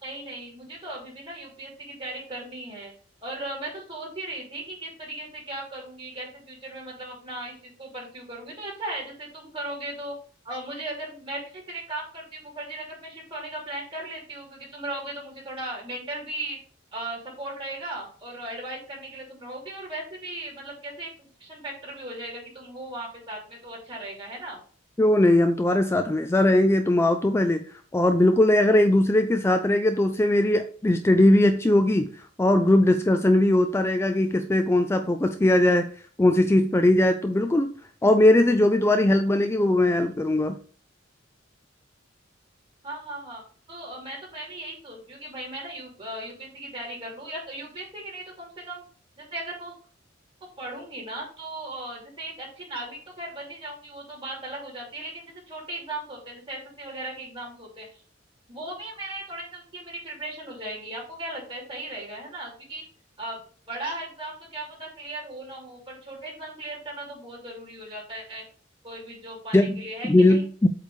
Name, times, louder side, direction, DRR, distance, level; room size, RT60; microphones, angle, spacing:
voice 1, 0.0-2.9 3.2-10.1 10.4-16.6 16.9-24.6 42.8-43.4 43.7-48.8 49.2-49.7 50.6-58.0 58.5-62.8 63.2-63.4 63.7-68.4 68.8-70.4, right 1 dB, 30° right, -2 dB, 2.8 m, -37 dB
voice 2, 25.0-27.6 27.9-35.9 36.2-37.7 38.0-40.6 69.5-70.7, left 1 dB, 15° left, 7 dB, 0.4 m, -20 dB
8.1 x 3.3 x 4.8 m, 0.43 s
head